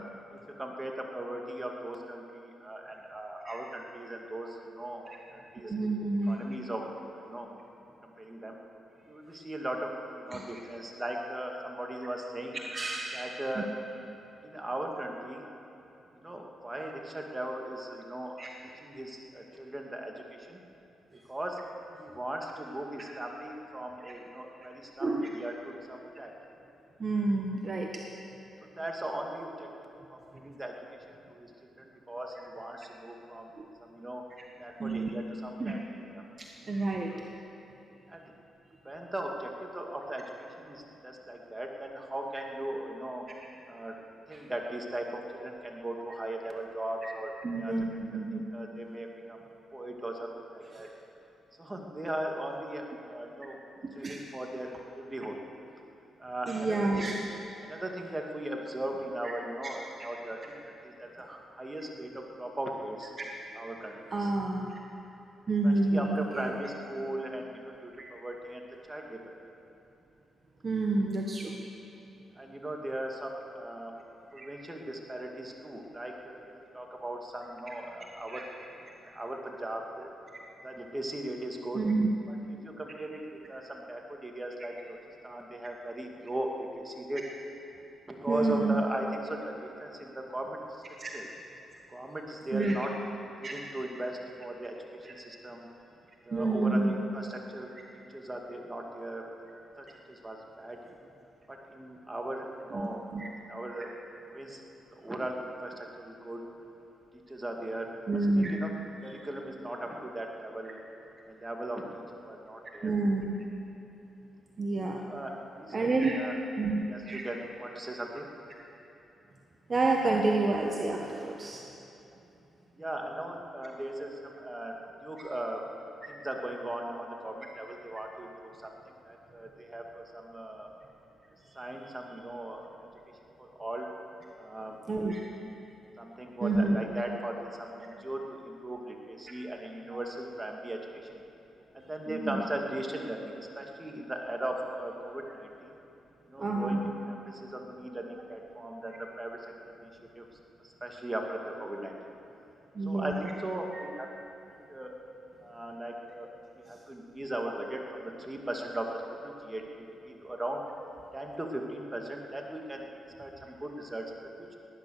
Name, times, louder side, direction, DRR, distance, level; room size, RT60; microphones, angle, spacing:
voice 1, 0.3-5.8 6.3-6.8 7.1-7.5 8.0-8.6 9.1-12.6 13.1-13.7 14.4-15.4 16.2-18.5 18.8-20.6 21.3-21.6 22.0-26.3 28.8-29.7 30.1-30.7 31.1-33.5 33.8-34.3 34.6-35.8 36.1-36.2 37.1-37.2 38.1-38.3 38.8-43.3 43.7-44.0 44.3-47.7 48.1-48.2 48.5-49.4 49.7-50.9 51.6-53.6 53.9-55.4 56.2-57.1 57.6-63.1 63.5-64.3 65.6-69.3 72.4-73.9 74.3-78.5 79.0-80.1 80.6-81.8 82.3-82.4 82.6-85.0 85.2-87.2 88.1-90.8 91.1-91.3 91.9-92.9 93.4-94.8 95.1-95.7 96.3-97.7 98.1-99.2 99.8-100.8 101.5-103.0 103.5-103.9 104.2-104.6 104.9-106.4 107.3-107.9 108.4-108.7 109.0-110.8 111.3-112.9 114.9-116.4 116.9-118.3 122.8-125.6 126.1-130.7 131.5-132.9 133.4-133.9 134.4-134.8 136.0-141.2 141.7-145.7 146.3-149.9 150.2-150.3 150.6-152.0 152.8-154.1 154.5-155.0 155.4-156.3 156.7-160.6 161.1-162.9 163.2-164.6, right 1 dB, 20° right, 1 dB, 2.5 m, -38 dB
voice 2, 5.6-6.4 10.3-10.4 12.5-13.2 18.4-18.5 24.0-24.1 25.0-25.3 27.0-27.9 33.6-33.7 34.8-35.1 35.6-35.7 36.7-37.1 47.0-47.1 47.4-48.5 53.8-54.2 56.5-57.1 64.1-64.8 65.5-66.6 68.0-68.1 70.6-71.6 74.4-74.5 78.3-78.4 81.7-82.1 88.3-88.8 91.0-91.1 92.5-92.8 93.4-93.5 96.3-97.0 102.7-103.3 108.1-108.5 112.8-113.4 114.6-115.0 115.7-116.2 116.6-117.2 119.7-121.6 134.9-135.2 136.4-136.8 142.1-142.4 146.4-146.8 152.7-153.1 153.7-153.8, right 2 dB, 40° right, 0 dB, 1.4 m, -29 dB
18.5 x 11.0 x 6.6 m, 3.0 s
supercardioid pair, 60°, 0 cm